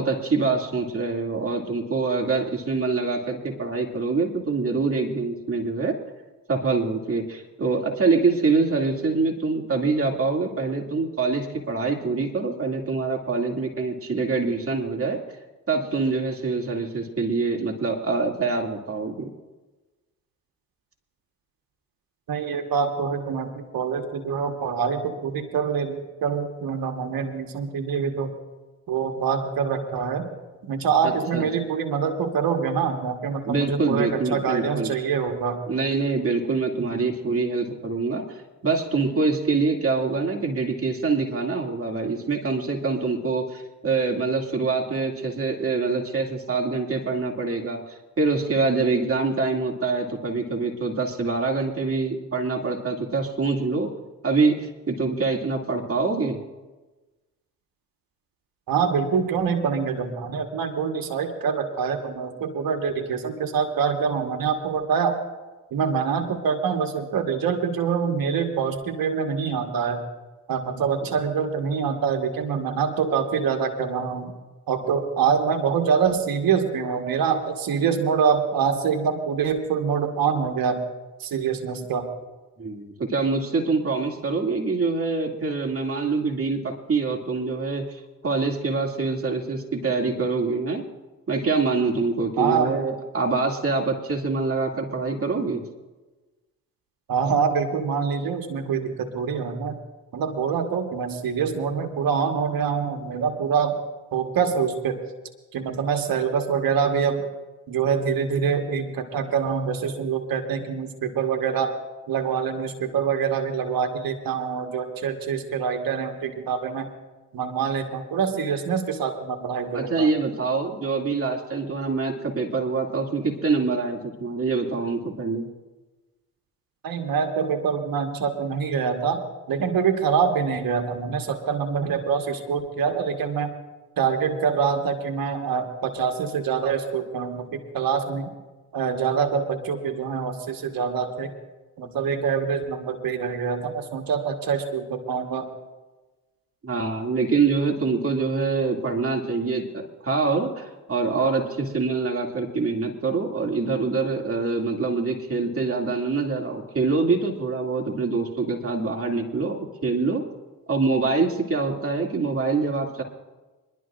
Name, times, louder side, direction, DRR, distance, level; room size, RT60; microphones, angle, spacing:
voice 1, 0.0-6.0 6.5-15.2 15.7-19.3 31.0-31.5 33.5-34.9 35.7-38.2 38.6-47.8 48.2-53.9 54.2-56.4 82.6-87.8 88.2-90.9 91.3-95.6 119.7-125.5 146.6-160.2 160.7-163.0, right 4 dB, 40° right, 0 dB, 2.5 m, -25 dB
voice 2, 22.3-28.3 28.9-30.3 30.6-35.6 36.8-37.1 58.7-65.2 65.7-70.0 70.5-74.3 74.7-80.8 81.2-82.1 92.4-92.7 97.1-99.8 100.1-103.7 104.1-105.0 105.5-107.2 107.7-111.7 112.1-116.9 117.3-120.1 126.8-129.2 129.5-133.5 134.0-138.3 138.7-141.3 141.8-145.5, right 6 dB, 70° right, 4 dB, 1.4 m, -25 dB
25.0 x 11.5 x 2.5 m, 1.2 s
supercardioid pair, 55°, 36 cm